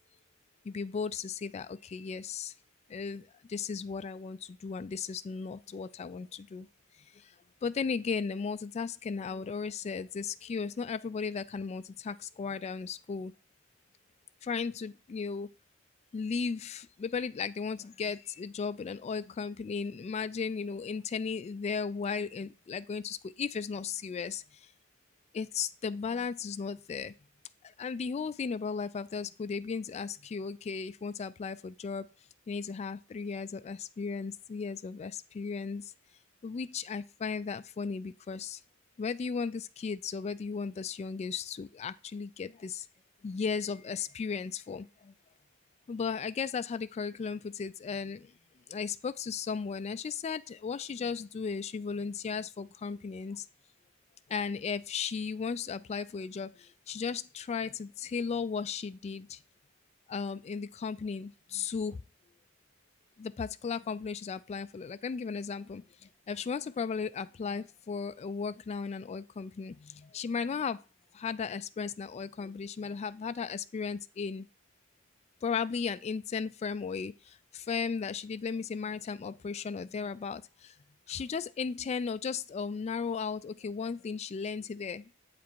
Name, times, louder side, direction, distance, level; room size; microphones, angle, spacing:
voice 1, 0.6-2.5 2.9-6.7 7.0-7.4 7.6-13.3 14.4-15.5 16.1-24.7 25.3-27.1 27.6-32.1 32.5-35.9 36.4-38.6 39.0-42.9 43.2-45.1 45.9-48.3 48.7-53.5 54.3-59.4 60.1-62.0 63.2-70.8 71.1-74.5 75.4-80.7 81.1-85.1, left 5 dB, 30° left, 0.3 m, -36 dB
8.0 x 5.0 x 4.5 m
head